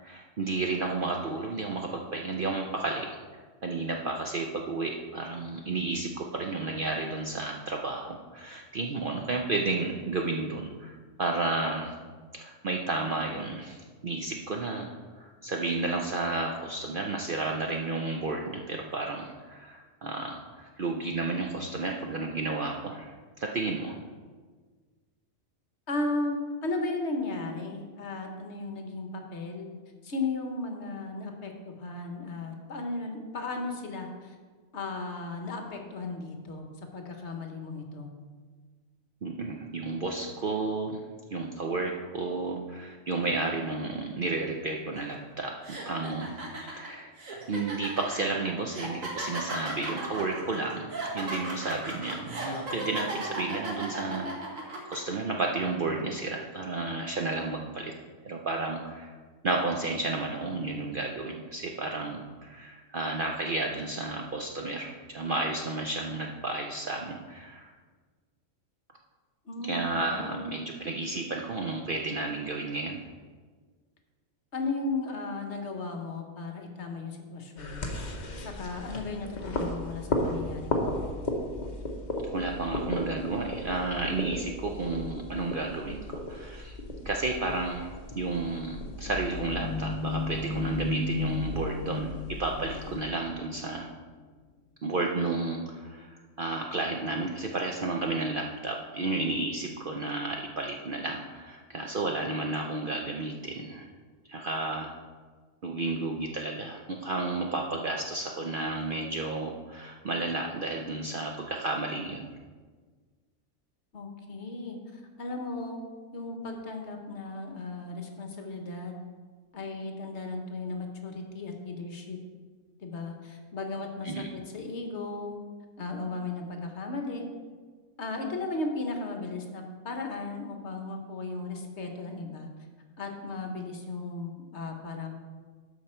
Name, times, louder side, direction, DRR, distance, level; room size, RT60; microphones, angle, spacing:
voice 1, 0.0-3.2 3.6-11.9 12.3-24.0 39.2-41.0 41.3-47.1 47.5-57.9 58.2-59.1 59.4-67.7 69.6-73.0 82.3-86.7 87.0-92.1 92.4-93.9 94.8-103.9 104.3-104.9 105.6-112.3 124.0-124.3, right 3 dB, 55° right, 1 dB, 0.6 m, -32 dB
voice 2, 25.9-29.7 30.0-34.3 34.7-36.7 36.9-38.1 69.4-70.5 74.5-81.1 113.9-115.8 116.1-119.1 119.5-122.2 122.8-125.4 125.8-127.3 128.0-132.5 133.0-135.1, left 3 dB, 55° left, 4 dB, 1.3 m, -35 dB
sound 1, 45.0-45.1 45.6-55.0, right 2 dB, 70° right, 1.9 m, -36 dB
sound 2, 77.6-93.0, left 1 dB, 35° left, 0.9 m, -36 dB
sound 3, 88.6-94.0, left 3 dB, 80° left, 1.1 m, -34 dB
12.5 x 4.9 x 4.4 m, 1.5 s
omnidirectional pair, 1.4 m